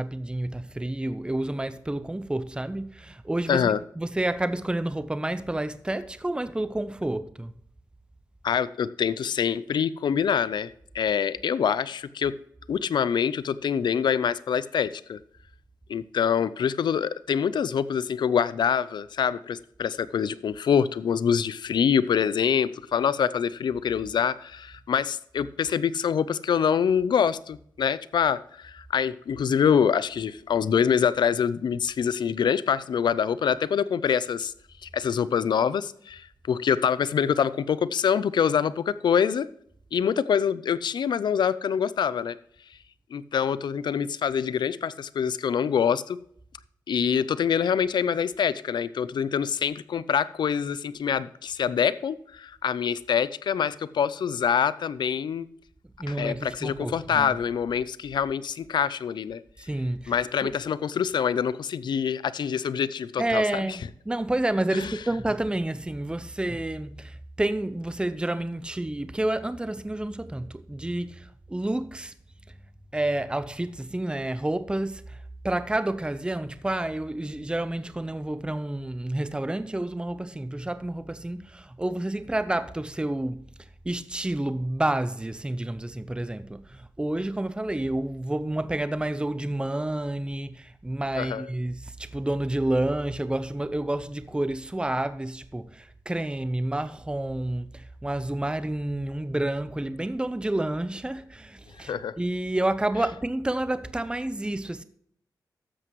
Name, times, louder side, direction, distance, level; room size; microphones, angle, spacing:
voice 1, 0.0-7.5 56.0-57.4 59.6-60.1 60.4-60.5 63.2-72.1 72.9-75.2 75.4-83.5 83.8-104.8, right 1 dB, 15° right, 0.7 m, -29 dB
voice 2, 3.5-3.8 8.4-12.3 12.7-15.2 15.9-34.5 34.8-39.5 39.9-42.4 43.1-46.2 46.9-55.5 56.1-59.4 60.1-63.6 64.7-64.9 91.2-91.4 101.9-102.1, left 7 dB, 80° left, 0.5 m, -25 dB
12.5 x 7.8 x 3.1 m
cardioid pair, 55°, 8 cm